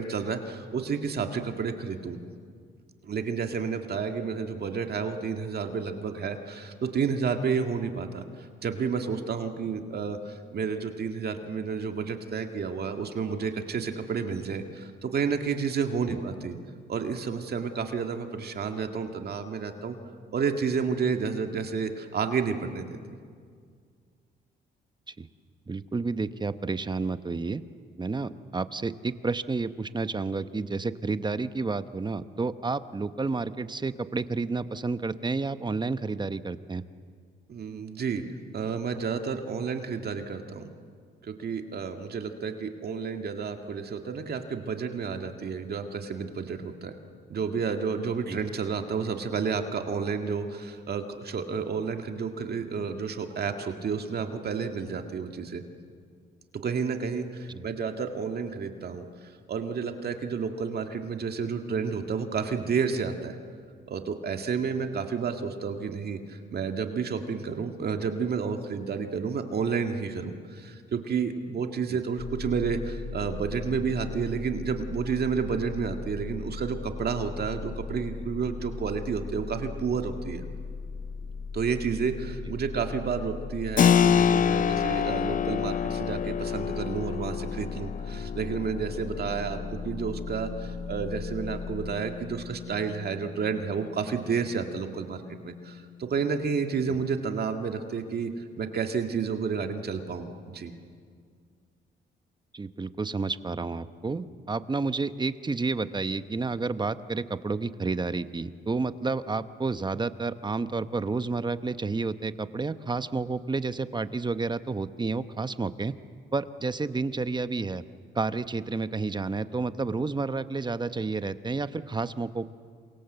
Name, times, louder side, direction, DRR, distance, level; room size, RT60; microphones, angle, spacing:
voice 1, 0.0-2.2 3.0-16.6 16.9-20.0 20.3-23.0 37.5-38.3 38.5-40.7 41.2-47.0 47.3-55.6 56.6-63.4 63.9-80.4 81.5-100.7, right 6 dB, 55° right, 5 dB, 2.0 m, -31 dB
voice 2, 25.7-27.6 28.0-36.8 48.3-48.4 57.5-57.6 71.9-72.0 102.5-115.9 116.3-117.8 118.1-122.5, right 3 dB, 20° right, 12 dB, 0.9 m, -30 dB
sound 1, 72.2-91.9, left 4 dB, 75° left, 8.0 m, -38 dB
Keyboard (musical), 83.8-94.1, left 8 dB, 45° left, 0.6 m, -28 dB
28.0 x 23.5 x 8.0 m, 2.1 s
cardioid pair, 90°, 20 cm